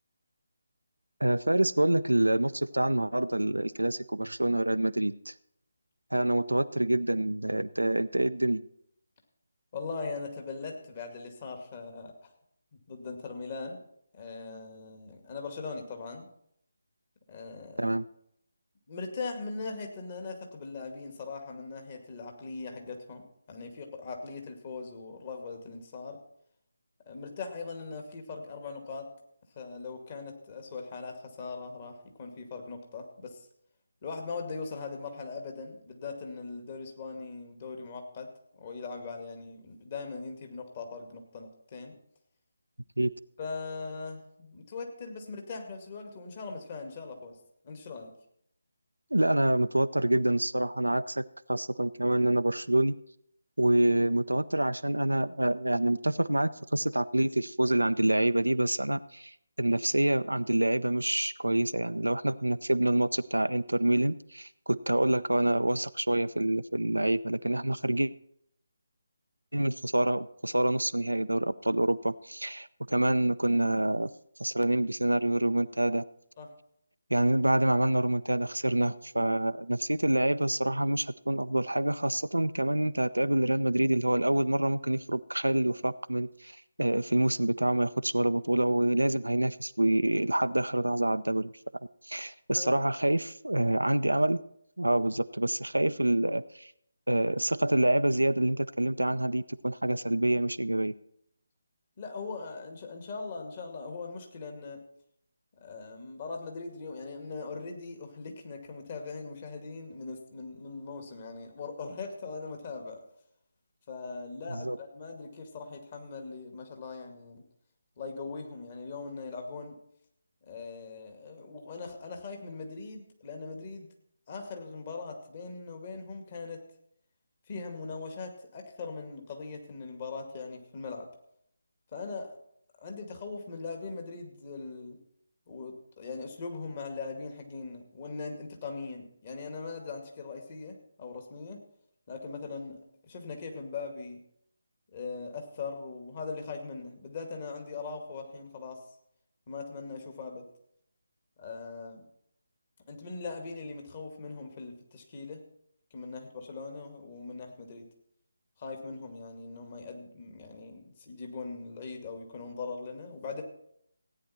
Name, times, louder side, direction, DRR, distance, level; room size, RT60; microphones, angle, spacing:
voice 1, 1.2-5.3 6.1-8.6 17.8-18.1 43.0-43.1 49.1-51.2 51.5-52.9 53.6-68.1 69.5-74.1 74.4-76.0 77.1-91.5 92.0-94.4 94.8-96.7 97.1-100.9 114.5-114.8, right 1 dB, 85° right, 13 dB, 0.5 m, -27 dB
voice 2, 9.7-12.3 12.7-13.8 14.1-16.3 17.3-18.0 18.9-26.2 27.1-29.1 29.6-33.5 34.0-42.0 43.4-47.4 47.6-48.1 76.4-76.5 92.5-92.9 102.0-104.8 105.6-113.0 113.9-117.4 118.0-119.8 120.4-123.9 124.3-126.6 127.5-131.1 131.9-132.4 132.8-135.0 135.5-141.6 142.1-144.2 144.9-148.8 149.5-150.5 151.4-152.0 152.9-155.4 155.9-157.9 158.6-163.4, left 4 dB, 35° left, 3 dB, 2.2 m, -40 dB
16.5 x 9.3 x 4.4 m, 0.72 s
figure-of-eight pair, 150°, 0 cm